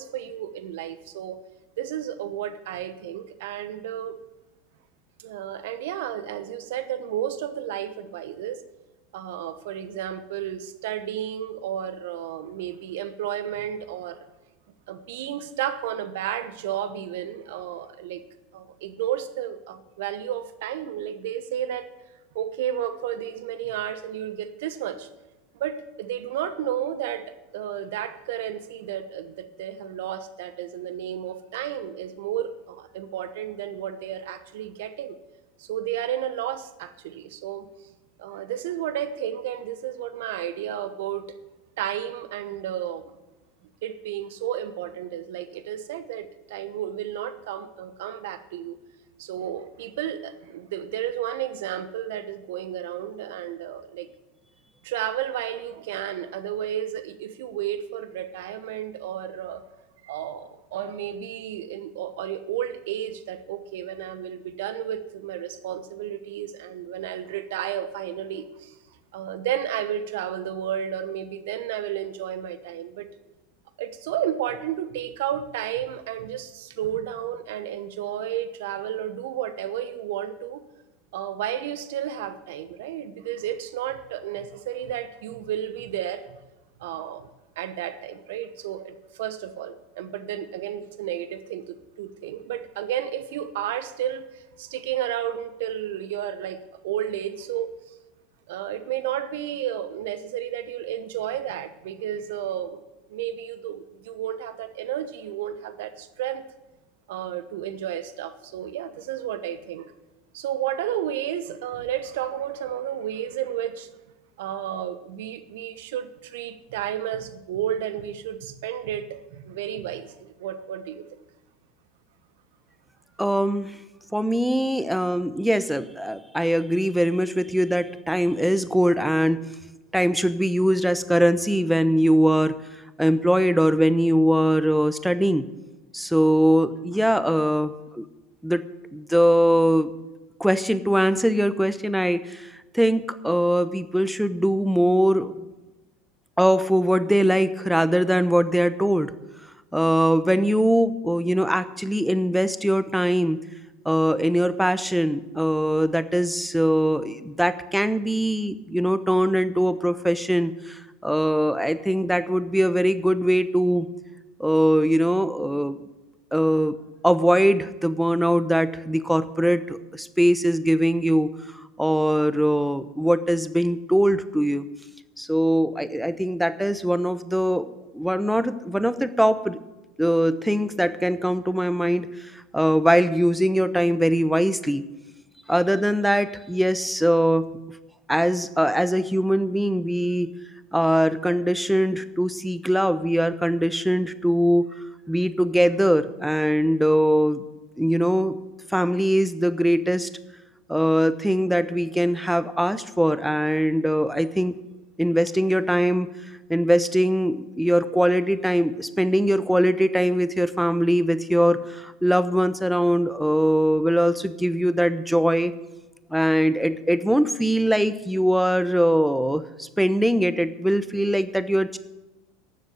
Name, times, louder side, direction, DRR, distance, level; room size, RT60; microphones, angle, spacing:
voice 1, 0.0-1.4 1.8-4.2 5.2-8.6 9.1-14.3 14.9-18.2 18.5-21.9 22.3-25.1 25.5-35.2 35.6-37.7 38.2-41.3 41.8-43.1 43.8-48.8 49.2-54.1 54.8-59.6 60.0-68.8 69.1-73.1 73.8-80.6 81.1-86.4 86.8-87.3 87.6-97.7 98.5-102.8 103.1-106.5 107.1-109.9 110.3-113.9 114.4-121.1, right 11 dB, 70° right, 12 dB, 1.0 m, -32 dB
voice 2, 123.2-123.8 124.1-129.4 129.9-132.6 133.0-135.5 135.9-138.1 138.4-138.6 138.9-139.9 140.4-145.5 146.4-149.1 149.7-153.4 153.8-163.9 164.4-165.8 166.3-166.8 167.0-174.7 175.2-177.7 177.9-179.6 180.0-184.9 185.5-187.6 188.1-190.3 190.7-197.5 197.8-198.4 198.7-200.1 200.7-204.6 205.0-206.1 206.5-215.5 216.1-221.8, equal, ahead, 12 dB, 1.0 m, -21 dB
12.0 x 7.4 x 9.5 m, 1.1 s
hypercardioid pair, 85°, 0 cm